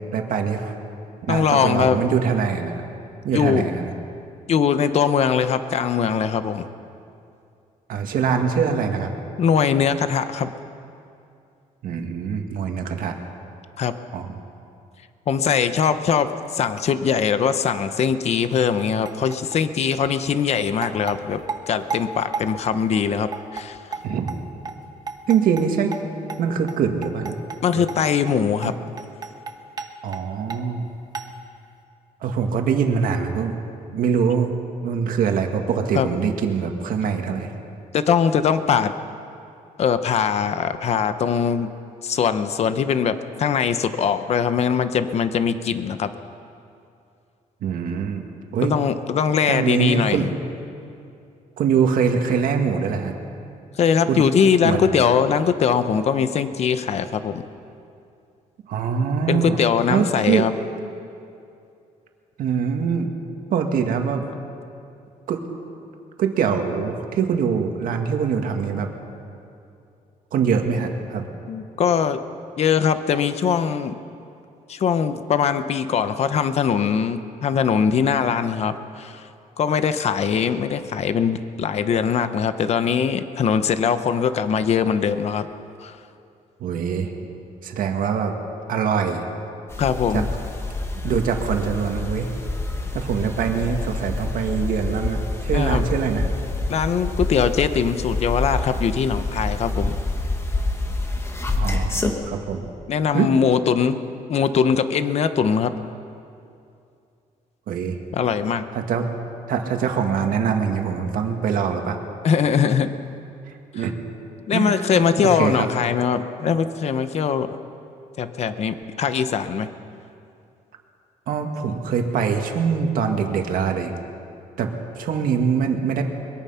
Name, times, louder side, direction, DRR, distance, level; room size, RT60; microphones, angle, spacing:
voice 1, 0.1-0.7 1.3-2.8 3.2-3.9 7.9-9.1 11.8-13.2 14.1-14.4 24.0-24.3 25.3-26.0 26.4-27.4 27.7-27.8 28.6-28.7 30.0-30.9 32.2-33.5 33.9-34.6 34.8-37.5 47.6-48.2 48.5-48.8 49.5-50.3 51.6-53.2 54.1-54.2 54.6-54.9 58.7-59.6 59.9-60.5 62.4-63.1 63.5-64.3 65.3-65.4 66.2-68.9 70.3-71.3 86.6-87.1 87.6-88.3 88.7-89.3 90.1-90.2 91.0-92.3 92.9-96.3 101.5-102.7 103.1-103.3 107.7-108.0 108.7-109.1 109.5-112.0 113.7-113.9 114.5-115.7 121.3-123.9 124.6-126.0, right 6 dB, 80° right, 4 dB, 2.1 m, -23 dB
voice 2, 1.3-2.0 3.3-3.7 4.5-6.7 9.4-10.5 13.8-14.0 15.3-21.4 21.7-23.8 27.6-28.7 35.9-36.1 37.9-38.9 39.8-41.7 42.0-46.1 48.6-50.3 53.8-57.4 59.3-60.5 71.5-72.2 72.6-74.0 74.7-79.3 79.6-85.5 85.8-85.9 89.8-90.3 95.5-95.9 96.7-100.0 102.9-104.0 104.3-105.7 108.1-108.6 112.2-112.9 114.5-117.6 118.2-119.7, left 7 dB, 50° left, 11 dB, 0.9 m, -21 dB
sound 1, 18.8-19.6 20.1-20.2 20.8-22.5 22.8-22.9 23.3-23.7 23.9-25.7 25.9-26.0 26.3-26.4 26.7-26.8 27.0-27.6 27.9-28.0 28.3-28.4 28.6-28.7 29.0-30.2 30.5-30.6 31.2-31.3, right 5 dB, 30° right, 1.3 m, -32 dB
sound 2, 89.7-102.1, left 2 dB, 20° left, 1.6 m, -27 dB
22.5 x 22.0 x 5.8 m, 2.5 s
cardioid pair, 160°, 14 cm